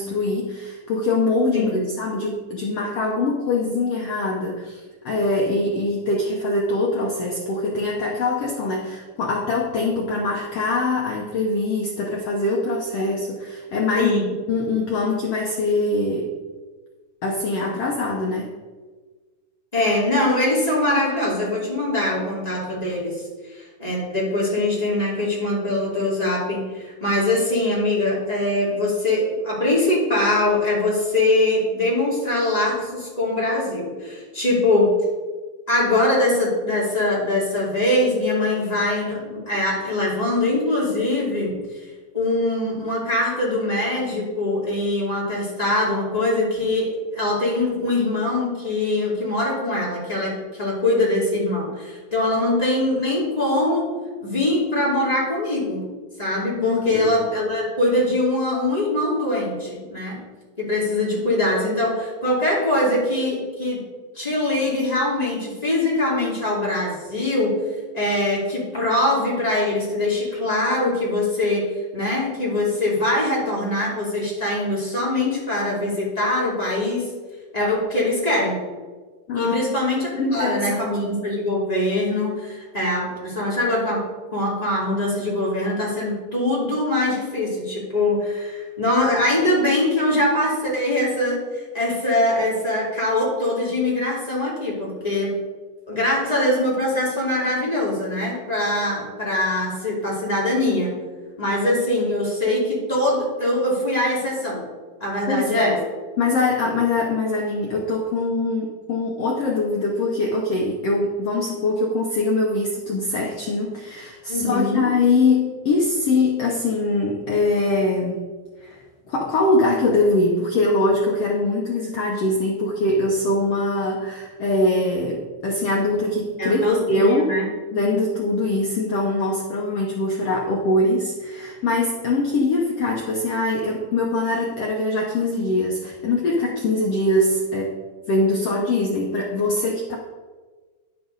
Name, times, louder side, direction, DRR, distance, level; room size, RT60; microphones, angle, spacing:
voice 1, 0.0-14.1 14.5-16.3 17.2-18.5 56.6-57.1 79.3-79.7 80.2-80.8 105.3-105.7 106.2-118.2 118.6-118.8 119.1-126.6 126.9-127.3 127.7-137.8 138.1-140.0, left 2 dB, 75° left, -1 dB, 1.4 m, -22 dB
voice 2, 1.5-1.9 13.9-14.2 19.7-23.2 23.5-35.0 35.7-41.6 42.1-53.9 54.2-55.9 56.2-60.2 60.6-63.8 64.1-67.5 67.9-71.7 71.9-77.0 77.5-78.6 79.3-84.0 84.3-95.3 95.9-100.9 101.4-104.6 105.0-105.8 114.3-114.9 126.4-127.5, left 1 dB, 10° left, -6 dB, 2.4 m, -22 dB
10.5 x 9.2 x 4.0 m, 1.4 s
omnidirectional pair, 4.2 m